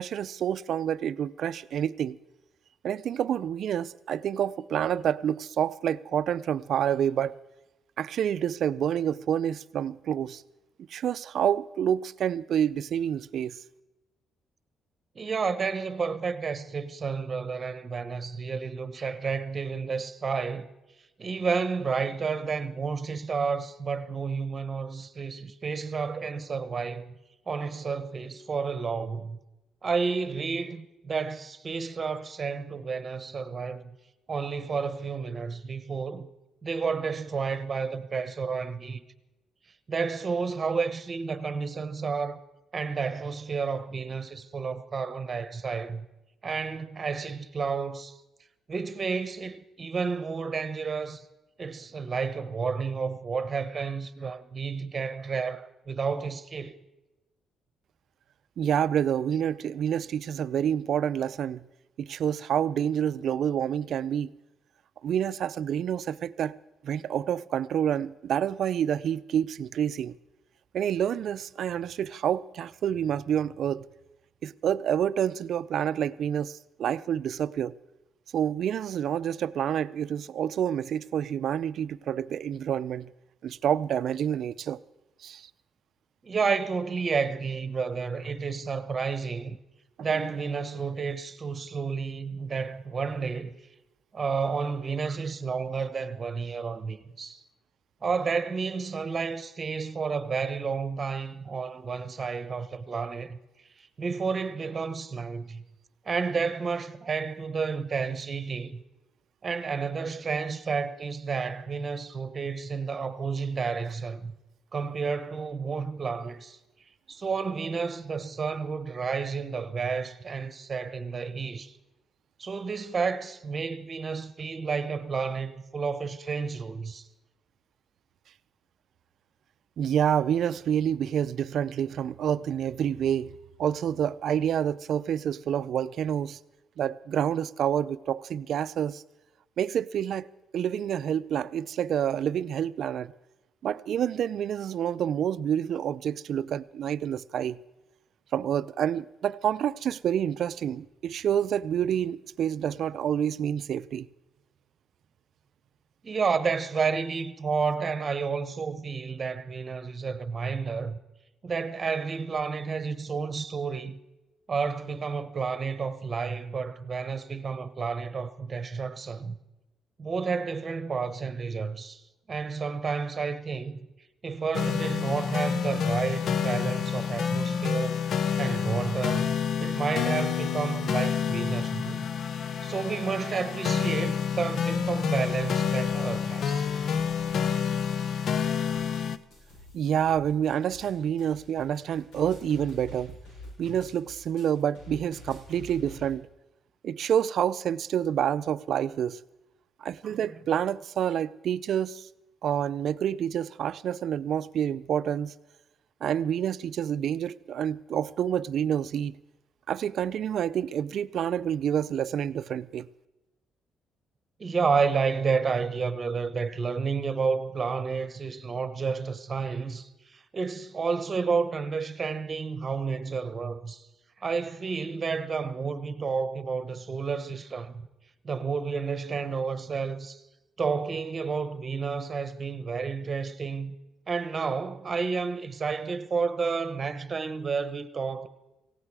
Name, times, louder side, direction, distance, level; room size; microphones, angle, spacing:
voice 1, 0.0-2.2 2.8-7.4 8.0-10.4 10.9-13.6 58.6-61.7 62.0-64.3 65.0-66.5 66.8-70.2 70.7-73.9 74.4-77.7 78.3-83.1 83.4-84.8 85.2-85.5 90.0-90.2 129.8-136.4 136.8-139.0 139.6-140.3 140.5-143.1 143.6-147.6 148.3-154.1 189.7-193.2 193.6-196.3 196.8-199.2 199.8-202.1 202.4-205.3 206.0-209.2 209.7-212.9, right 9 dB, 65° right, 0.5 m, -28 dB
voice 2, 15.1-20.7 21.2-27.1 27.5-29.4 29.8-34.0 34.3-36.3 36.6-39.0 39.9-42.4 42.7-46.1 46.4-48.2 48.7-51.3 51.6-56.8 86.2-89.6 90.0-93.6 94.1-97.4 98.0-103.4 104.0-105.6 106.0-108.8 109.4-114.3 114.7-116.6 117.1-121.7 122.4-127.1 156.0-161.0 161.4-164.0 164.5-169.4 170.0-172.0 172.3-173.8 174.2-178.0 178.4-182.1 182.6-187.0 200.0-200.2 214.4-223.8 224.2-227.9 228.2-230.2 230.6-233.8 234.1-238.3, right 5 dB, 40° right, 1.0 m, -31 dB
sound 1, 174.5-189.2, left 7 dB, 65° left, 0.6 m, -28 dB
sound 2, 184.6-196.1, left 1 dB, 85° left, 7.0 m, -49 dB
18.0 x 16.0 x 4.8 m
cardioid pair, 90°, 0 cm